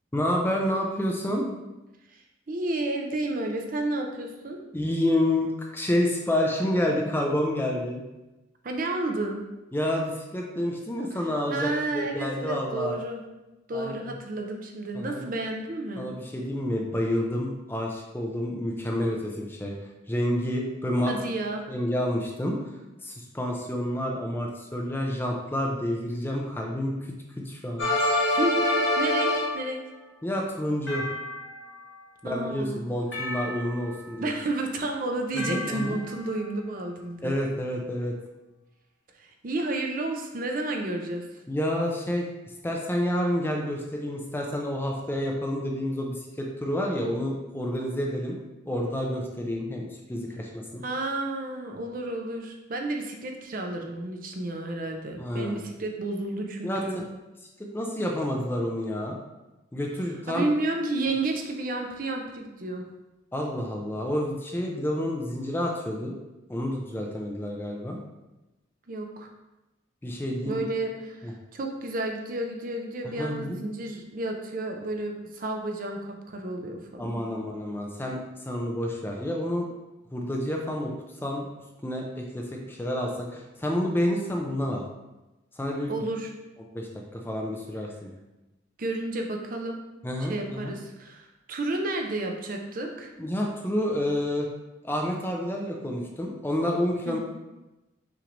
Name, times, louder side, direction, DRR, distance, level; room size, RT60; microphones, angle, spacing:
voice 1, 0.1-1.4 4.7-8.0 9.7-13.0 13.7-14.1 14.9-15.3 16.0-19.7 20.1-21.1 21.7-22.6 23.0-26.9 27.4-27.9 30.2-31.1 32.2-34.3 35.3-36.0 37.2-38.1 41.5-42.3 42.6-48.4 48.6-50.8 55.2-55.7 56.6-57.0 57.6-59.2 59.7-60.5 63.3-66.2 66.5-68.0 70.0-70.6 71.2-71.3 73.0-73.6 77.0-79.7 80.1-80.9 81.2-81.5 81.8-84.8 85.6-86.0 86.7-88.1 90.0-90.7 93.2-94.5 94.8-97.2, left 1 dB, 10° left, 0 dB, 0.4 m, -29 dB
voice 2, 2.1-4.6 8.6-9.4 11.5-13.2 13.7-16.1 21.1-21.7 28.3-29.8 32.2-32.8 34.2-37.3 39.2-41.4 50.8-57.0 60.3-62.9 68.9-69.3 70.4-77.2 85.9-86.3 88.8-89.8 90.3-93.1 97.1-97.2, right 2 dB, 45° right, 2 dB, 0.5 m, -31 dB
sound 1, 27.8-29.7 30.9-31.7 33.1-34.1 35.4-36.2, left 1 dB, 75° left, 0.8 m, -27 dB
5.8 x 3.2 x 2.6 m, 1.0 s
head